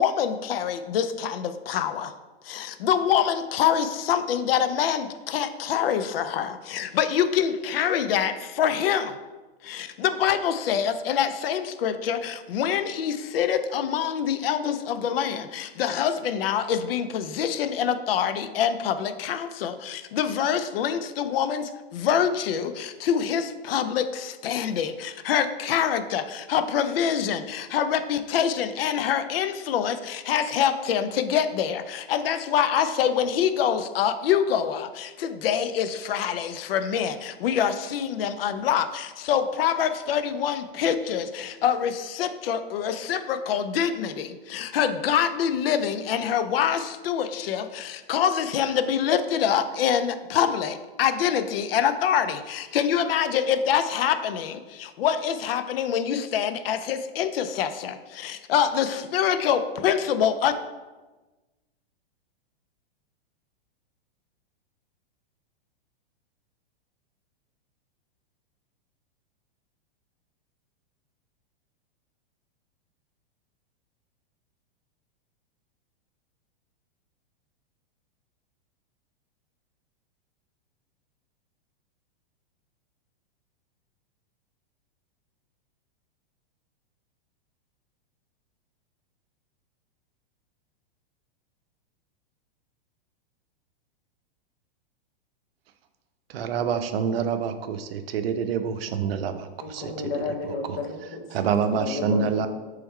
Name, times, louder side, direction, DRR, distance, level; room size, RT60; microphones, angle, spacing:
voice 1, 0.0-2.1 2.4-9.2 9.6-60.5, left 8 dB, 75° left, 11 dB, 0.4 m, -25 dB
voice 2, 96.3-99.8 101.3-102.5, right 6 dB, 80° right, 9 dB, 0.5 m, -26 dB
voice 3, 99.6-101.2 101.7-102.5, left 3 dB, 35° left, 3 dB, 0.7 m, -32 dB
3.5 x 3.4 x 4.3 m, 1.2 s
supercardioid pair, 160°, 30 cm